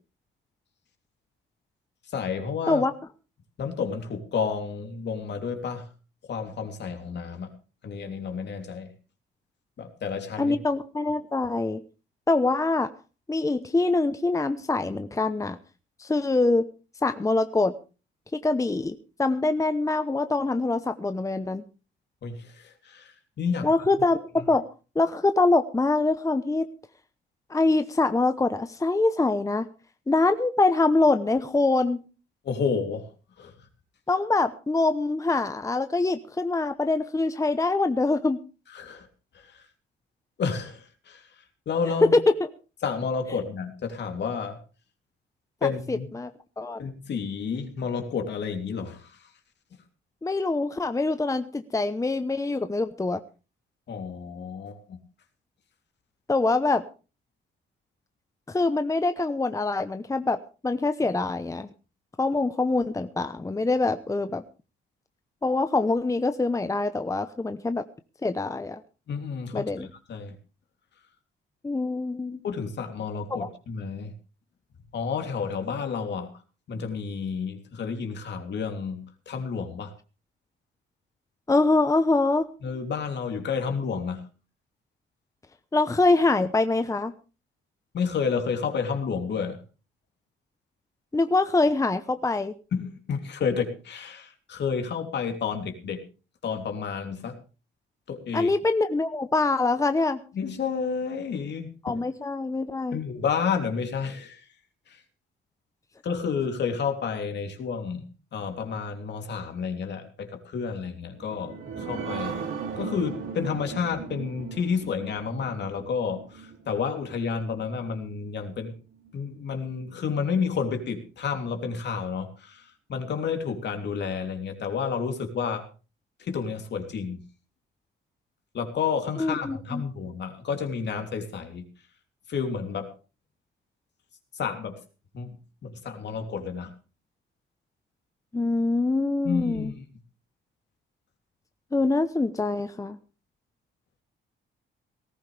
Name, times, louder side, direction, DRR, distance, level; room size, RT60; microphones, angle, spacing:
voice 1, 2.1-2.8 3.6-5.9 6.2-7.5 7.8-8.9 9.8-10.6 22.2-23.7 24.4-24.5 32.4-33.1 33.4-33.7 38.7-39.1 39.3-39.6 40.4-42.2 42.8-44.6 45.6-46.1 46.8-49.3 53.9-55.0 69.1-70.4 72.4-74.1 74.9-76.3 76.7-79.9 82.6-84.2 87.9-89.6 92.7-96.0 96.4-97.4 98.1-98.5 100.3-102.0 102.9-104.5 104.9-105.0 106.0-108.0 108.3-112.4 112.8-118.8 119.1-125.7 126.2-127.2 128.5-131.6 132.3-132.9 134.3-134.8 135.1-135.4 135.6-136.7 139.2-139.8, left 6 dB, 60° left, 5 dB, 3.1 m, -30 dB
voice 2, 10.4-11.8 12.3-12.9 13.3-15.6 16.0-16.7 17.0-17.7 18.3-21.6 23.6-24.6 24.9-26.7 27.5-29.7 30.1-32.0 34.1-38.4 42.1-42.3 45.9-46.8 50.2-53.2 56.3-56.8 58.5-61.7 62.2-64.4 65.4-67.9 68.2-68.8 69.5-69.9 71.6-72.4 73.4-73.5 81.5-82.5 85.7-87.1 91.1-92.5 98.3-100.2 101.8-103.0 129.2-129.8 138.3-139.7 141.7-143.0, left 3 dB, 15° left, 10 dB, 0.9 m, -24 dB
sound 1, 111.1-118.2 118.6-118.7 119.1-119.2, right 6 dB, 80° right, 4.4 m, -38 dB
18.5 x 15.0 x 3.4 m, 0.34 s
cardioid pair, 90°, 20 cm